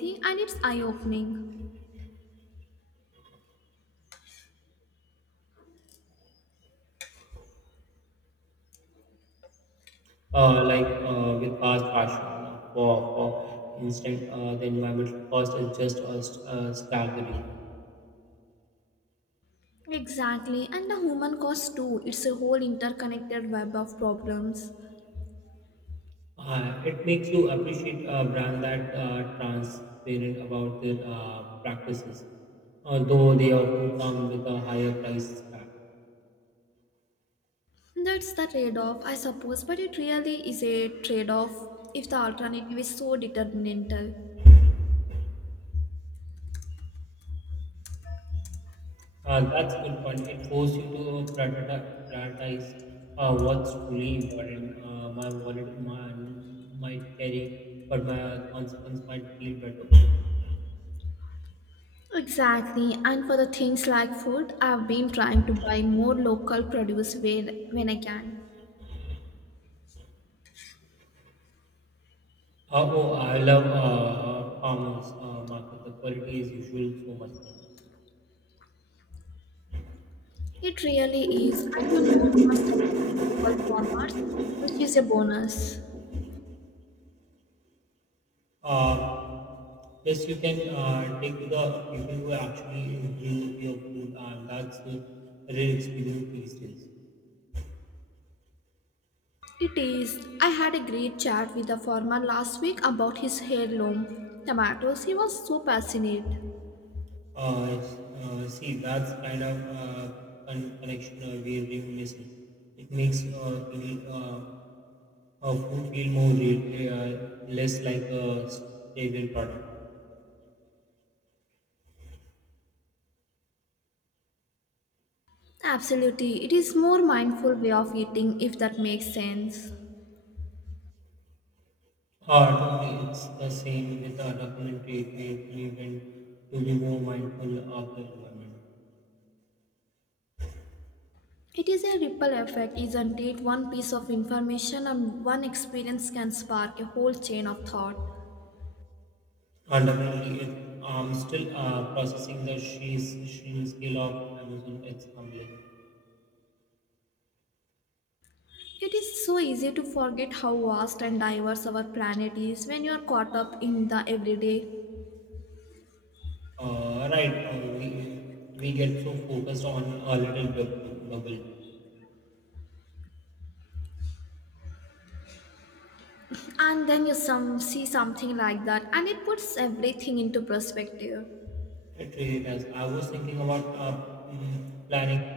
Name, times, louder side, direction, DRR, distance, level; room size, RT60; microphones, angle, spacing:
voice 1, 0.0-1.4 7.0-7.1 19.9-24.6 38.0-41.5 41.9-44.1 48.0-48.2 62.1-68.4 70.6-70.7 80.6-82.3 83.4-84.1 84.6-85.8 99.4-104.2 104.5-106.3 125.6-129.7 141.5-147.9 158.6-164.7 175.2-175.4 175.7-181.3, left 3 dB, 65° left, 12 dB, 0.9 m, -27 dB
voice 2, 10.3-17.5 26.4-29.8 30.1-32.2 32.8-35.7 44.4-44.7 45.1-45.2 49.2-52.7 53.2-57.5 57.9-60.1 60.4-60.6 68.8-69.2 72.7-77.3 79.7-80.0 81.2-84.9 85.9-86.4 88.6-89.1 90.0-95.0 95.5-96.7 97.5-97.7 107.3-110.1 110.5-112.2 112.9-114.4 115.4-118.6 119.0-119.6 132.2-136.0 136.5-138.6 140.4-140.6 149.7-150.5 150.8-155.6 166.6-168.2 168.5-171.4 182.0-185.2, right 1 dB, 40° right, 4 dB, 1.9 m, -27 dB
28.5 x 28.5 x 5.9 m, 2.5 s
head